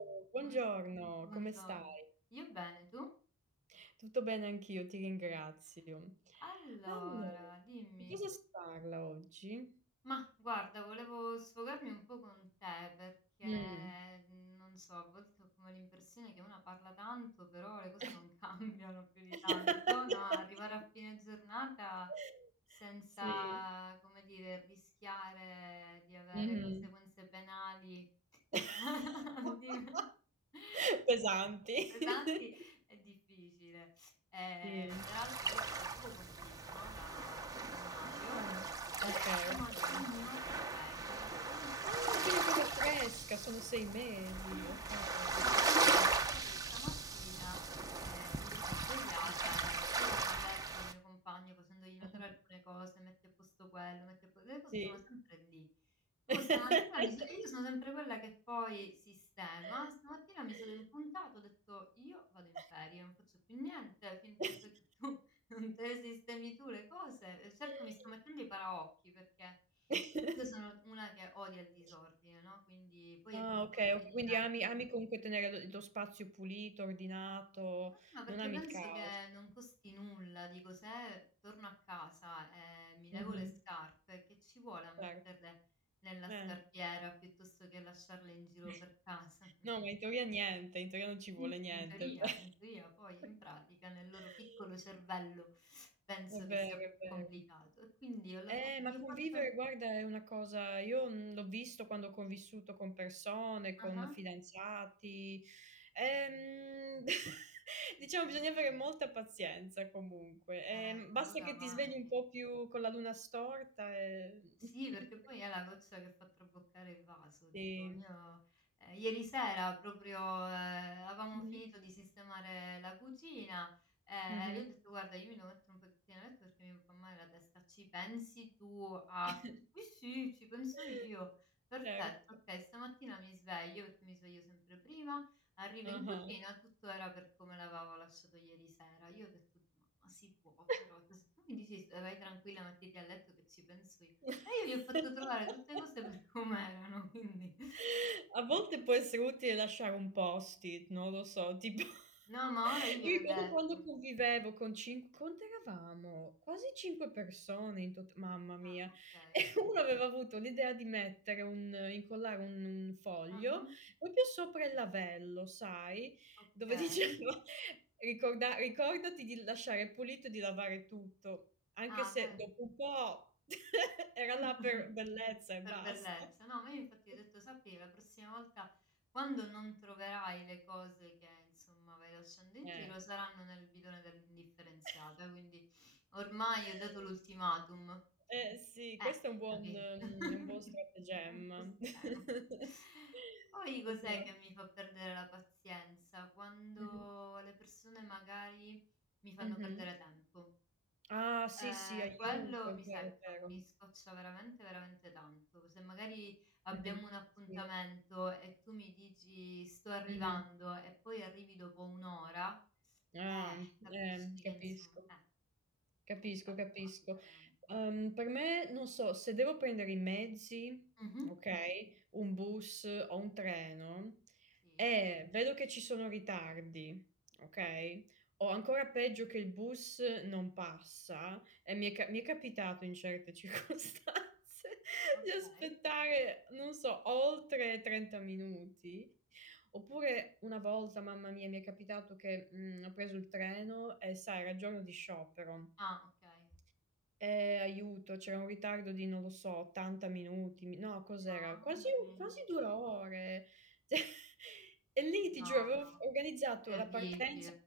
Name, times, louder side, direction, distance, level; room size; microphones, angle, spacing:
voice 1, 0.0-2.1 3.7-5.6 5.9-6.5 6.9-7.5 8.0-9.7 13.4-13.9 18.0-18.2 19.3-20.4 22.1-22.4 22.7-22.8 23.2-23.6 26.3-26.9 28.5-28.9 29.4-30.1 30.7-32.4 34.6-35.0 38.0-38.6 39.0-40.0 41.8-45.4 45.8-46.2 52.0-52.2 54.7-55.0 56.3-57.1 59.6-59.9 60.5-60.8 62.5-62.7 64.4-64.6 67.6-67.9 69.9-70.4 73.3-79.1 83.1-83.5 85.0-85.2 86.3-86.6 88.6-88.8 89.6-92.5 93.2-93.3 94.1-94.7 96.3-97.3 98.5-114.8 117.5-118.0 121.3-121.6 124.3-124.7 129.3-129.6 130.7-131.1 131.8-132.1 135.8-136.3 140.7-140.9 144.2-144.5 144.9-145.1 147.7-152.1 152.6-171.4 171.8-175.9 182.6-182.9 184.8-185.1 188.3-192.7 193.1-193.5 193.9-194.3 196.8-197.1 199.4-199.9 201.1-203.6 206.7-207.0 207.5-207.6 210.1-210.4 213.1-215.1 216.1-220.8 221.2-224.2 224.8-227.0 227.4-228.0 228.4-234.4 234.6-239.1 239.3-245.7 247.2-257.5, right 3 dB, 35° right, 1.1 m, -40 dB
voice 2, 1.2-1.9 2.3-3.1 6.4-8.2 10.0-13.1 13.4-22.1 22.8-28.1 28.5-29.9 30.5-30.8 32.0-32.5 32.9-38.4 39.0-42.5 44.5-44.9 46.3-47.6 48.0-53.1 53.6-55.0 55.3-55.7 56.3-63.1 63.5-64.4 65.0-65.2 65.5-69.5 70.4-73.4 74.0-74.4 78.1-85.5 86.0-87.1 87.4-89.5 91.4-94.3 94.6-96.8 97.1-99.0 99.3-99.5 103.8-104.1 110.7-111.9 114.7-116.1 116.4-118.4 118.8-123.7 124.1-127.4 127.7-129.4 129.7-131.3 131.7-132.1 132.5-135.2 135.6-136.5 136.8-139.4 140.0-140.3 141.5-143.2 143.5-144.1 144.5-147.9 152.3-153.5 158.6-158.8 159.1-159.4 163.3-163.7 166.7-167.1 171.9-172.4 174.4-174.8 175.6-178.7 179.1-188.0 189.0-189.1 189.5-190.7 191.3-191.6 191.9-192.2 192.6-193.2 193.5-198.8 199.2-200.5 201.6-206.3 206.6-212.6 213.3-215.2 217.3-217.4 221.0-221.3 224.6-224.8 235.6-235.7 245.8-246.5 251.2-252.3 255.4-255.9 256.7-257.5, left 1 dB, 20° left, 4.8 m, -48 dB
sound 1, 34.9-50.9, right 4 dB, 15° right, 0.8 m, -38 dB
11.0 x 6.8 x 6.3 m
head